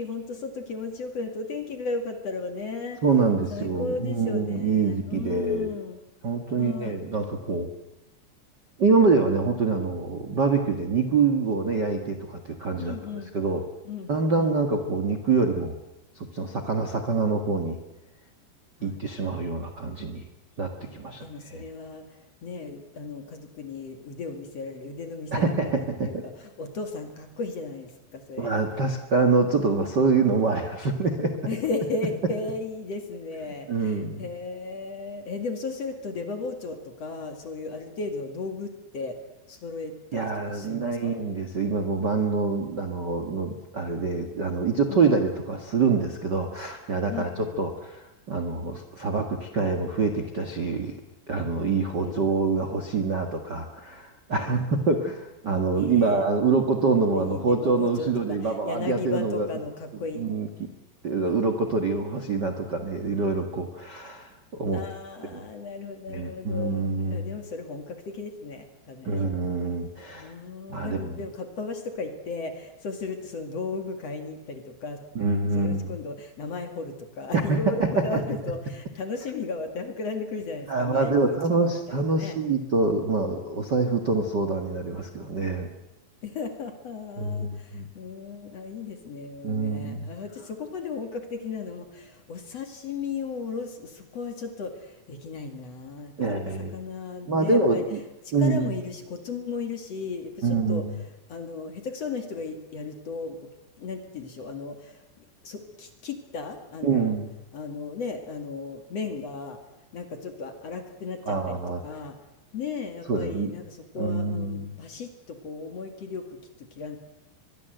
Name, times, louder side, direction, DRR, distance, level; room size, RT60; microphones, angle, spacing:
voice 1, 0.0-3.0 3.5-6.0 6.6-7.0 12.8-13.3 13.8-14.6 18.8-19.0 20.6-28.5 31.5-39.2 39.5-41.2 44.9-45.1 47.1-47.6 52.0-52.2 55.7-56.2 56.7-60.3 64.7-69.3 70.1-75.0 75.5-82.4 86.2-97.8 98.2-100.9 101.3-103.5 103.8-107.2 107.5-109.6 109.9-112.2 112.5-117.0, left 4 dB, 45° left, 5 dB, 2.5 m, -35 dB
voice 2, 3.0-5.7 6.2-7.7 8.8-12.9 13.3-13.6 14.1-15.7 16.1-17.8 18.8-20.3 20.6-21.6 25.3-26.2 28.4-31.4 33.7-34.3 40.1-50.9 51.3-59.5 60.2-60.5 61.0-64.8 65.3-65.4 66.1-67.2 69.0-70.3 70.7-71.1 75.1-75.9 77.5-77.6 80.7-85.7 87.2-87.9 89.4-90.1 96.2-96.7 97.3-98.0 98.3-98.7 100.4-100.9 106.8-107.3 111.3-111.8 113.1-113.5 114.0-114.7, right 4 dB, 80° right, 6 dB, 0.9 m, -25 dB
23.5 x 22.5 x 7.9 m, 1.0 s
omnidirectional pair, 5.1 m